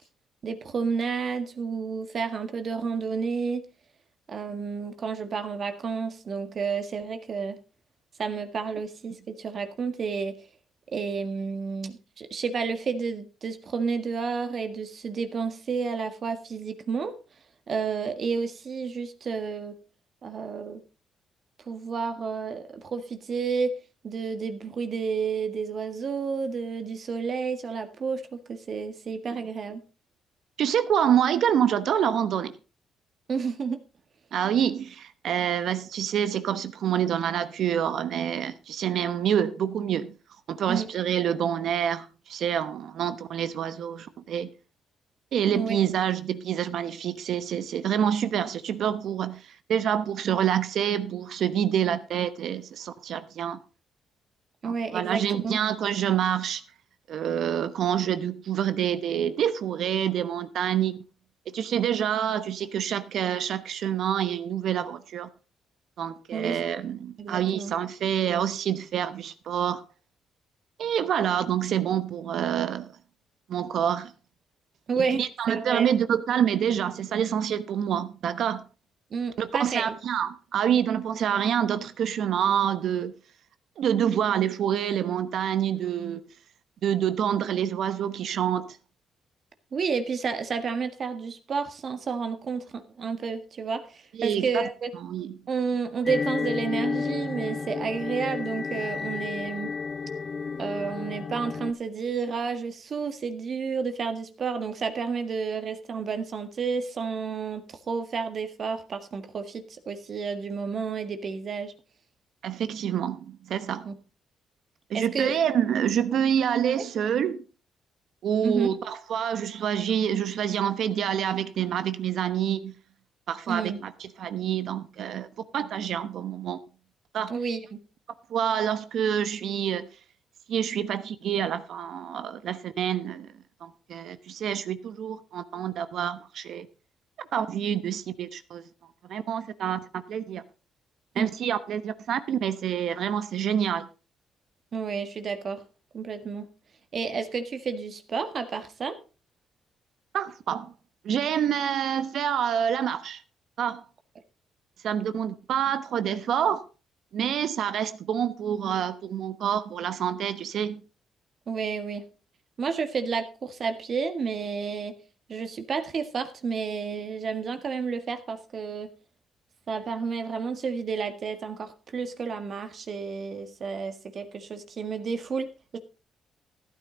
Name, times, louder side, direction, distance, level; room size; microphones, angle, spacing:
voice 1, 0.4-3.6 4.3-7.6 8.2-10.4 10.9-17.2 17.7-19.8 20.2-20.8 21.7-23.8 24.0-29.8 33.3-33.8 40.7-40.9 45.5-45.8 54.6-55.6 66.3-66.6 67.2-67.7 74.9-75.9 79.1-79.9 89.7-94.9 95.5-99.7 100.6-111.7 113.8-113.9 114.9-115.3 118.4-118.7 123.5-123.8 127.3-127.8 141.1-141.3 144.7-145.6 145.9-146.5 146.9-149.0 161.5-162.1 162.6-165.0 165.3-168.9 169.7-175.8, right 5 dB, 50° right, 1.7 m, -31 dB
voice 2, 30.6-32.5 34.3-40.1 40.5-44.5 45.3-53.6 54.6-56.6 57.1-61.0 61.5-65.3 66.0-69.8 70.8-72.9 73.5-74.1 75.2-78.6 79.4-83.1 83.8-86.2 86.8-88.8 94.2-94.7 95.0-95.3 112.4-113.9 114.9-117.4 118.2-122.7 123.3-125.3 125.5-126.6 127.1-127.3 128.3-129.9 130.5-133.3 133.6-136.7 137.3-138.6 139.1-140.4 141.1-143.9 150.1-150.7 151.0-153.2 153.6-153.8 154.8-156.6 157.1-160.8, right 9 dB, 70° right, 1.1 m, -27 dB
sound 1, 96.1-101.7, left 5 dB, 35° left, 0.8 m, -32 dB
14.5 x 9.6 x 3.9 m
cardioid pair, 90°, 0 cm